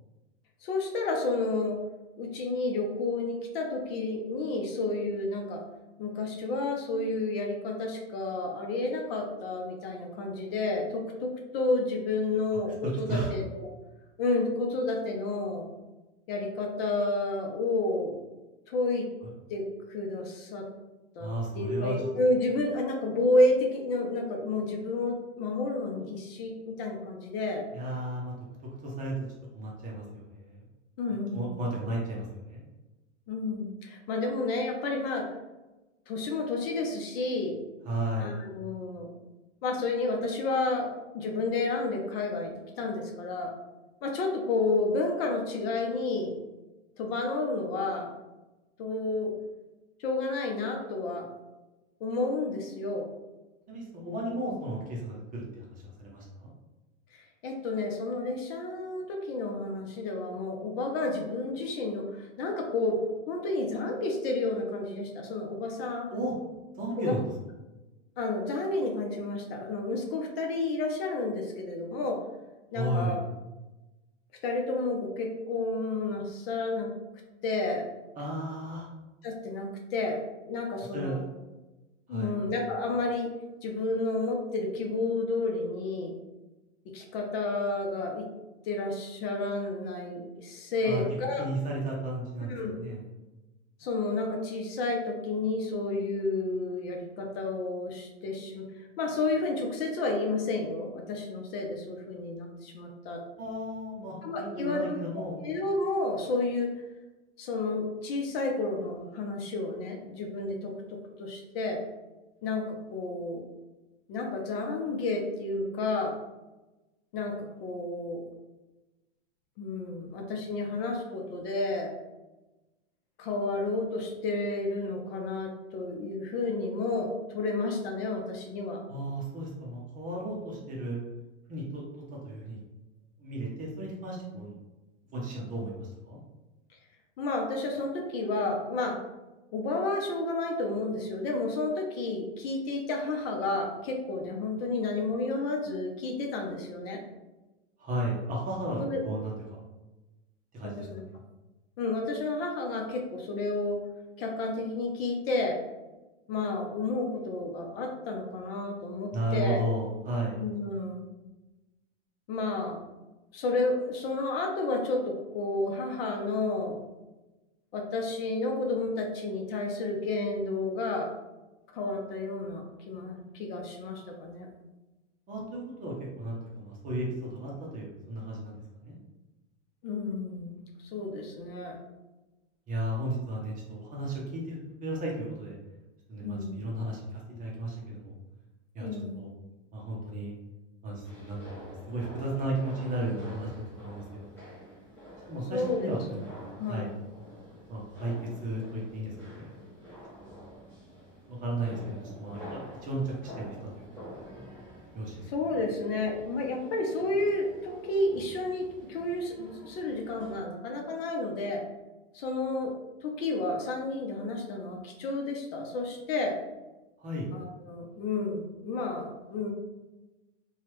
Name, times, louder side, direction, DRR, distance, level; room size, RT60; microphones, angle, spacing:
voice 1, 0.6-1.8 2.2-5.6 6.0-12.7 13.0-13.7 14.2-15.7 16.3-18.2 18.7-19.1 19.5-20.6 21.2-21.3 21.5-27.7 31.0-31.6 33.3-35.3 36.1-37.6 38.2-39.1 39.6-43.5 44.0-46.3 47.0-48.1 48.8-49.3 50.0-51.3 52.0-53.1 57.1-63.0 63.3-66.1 67.0-67.1 68.2-72.2 72.7-73.2 74.4-76.9 77.4-77.8 79.2-81.2 82.1-83.3 83.6-86.1 86.9-88.2 88.6-91.5 92.5-92.7 93.8-103.2 104.2-105.0 105.4-106.7 107.4-110.7 111.2-111.8 112.4-113.4 114.1-116.2 117.1-118.2 119.6-121.9 123.2-128.8 137.2-139.0 139.5-147.0 148.8-149.0 150.6-151.0 151.8-153.8 154.2-155.6 156.3-159.6 160.4-161.0 162.3-162.8 163.3-166.8 167.7-171.1 171.7-174.5 179.8-180.6 180.9-181.8 186.2-186.6 188.8-189.2 195.5-196.2 196.6-196.9 205.3-211.7 212.1-212.7 213.0-216.4 217.3-219.5, left 2 dB, 55° left, 2 dB, 0.7 m, -31 dB
voice 2, 12.8-13.3 19.2-19.3 21.2-22.0 27.7-28.3 28.8-29.2 29.5-30.7 31.3-32.6 37.8-38.4 53.7-56.5 66.1-66.4 66.7-67.3 72.7-73.2 78.2-78.9 80.9-81.2 82.1-82.3 90.8-91.0 91.4-93.0 103.4-105.4 128.9-131.0 131.5-131.8 132.1-132.6 133.2-134.5 135.1-136.2 147.8-149.7 150.5-151.1 159.1-160.4 175.3-178.6 178.8-179.0 182.7-185.6 186.1-188.1 188.7-189.3 189.7-190.3 190.8-194.4 195.3-196.3 196.7-196.9 197.7-199.5 200.2-200.3 201.3-204.2 204.9-205.6 217.0-217.3, right 1 dB, 20° right, -2 dB, 0.7 m, -34 dB
sound 1, 191.0-210.4, equal, 5° left, 0.9 m, -48 dB
2.9 x 2.3 x 3.0 m, 1.1 s
hypercardioid pair, 130°, 36 cm